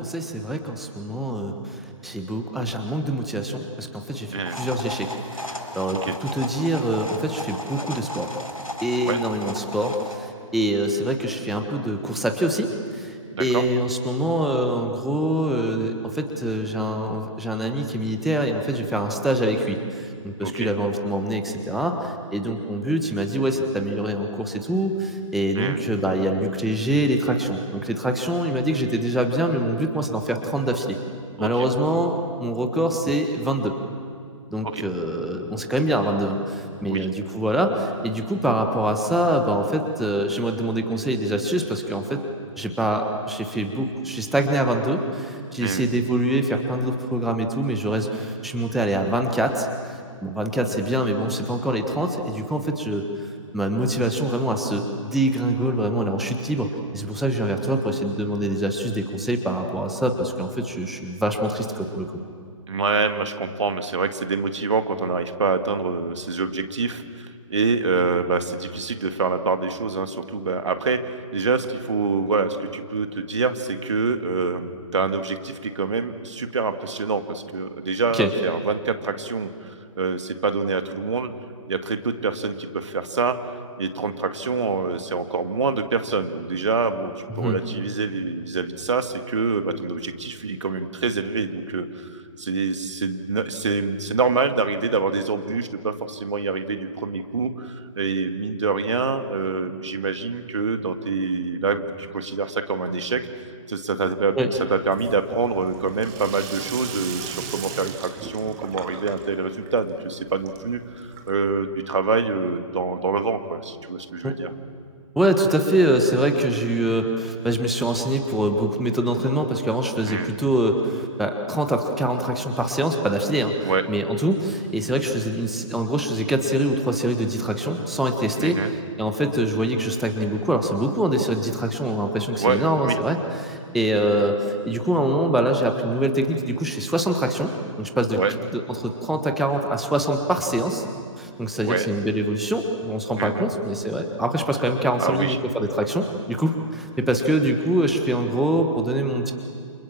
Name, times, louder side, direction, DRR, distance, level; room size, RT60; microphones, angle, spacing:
voice 1, 0.0-8.3 8.8-31.0 31.4-33.7 34.5-42.2 42.6-56.7 56.9-62.1 78.1-78.3 87.4-87.6 104.3-104.5 114.2-114.3 115.1-138.2 138.5-140.9 141.2-149.3, right 1 dB, ahead, 3 dB, 1.4 m, -24 dB
voice 2, 4.3-4.6 5.9-6.2 9.0-9.2 13.3-13.6 20.4-20.7 25.6-25.9 31.4-31.7 34.6-34.9 36.9-37.1 45.6-45.9 62.7-71.0 71.3-81.3 81.7-83.4 83.8-103.2 103.7-104.3 104.7-114.5 120.0-120.3 123.6-123.8 128.4-128.7 132.4-133.0 138.1-138.3 141.6-141.9 143.2-143.5 145.0-145.4, right 4 dB, 60° right, 8 dB, 1.9 m, -25 dB
sound 1, 4.4-10.2, left 1 dB, 90° left, 7.4 m, -35 dB
Sink (filling or washing), 104.8-111.6, right 7 dB, 20° right, 1.8 m, -38 dB
28.5 x 28.5 x 7.4 m, 2.3 s
figure-of-eight pair, 135°, 17 cm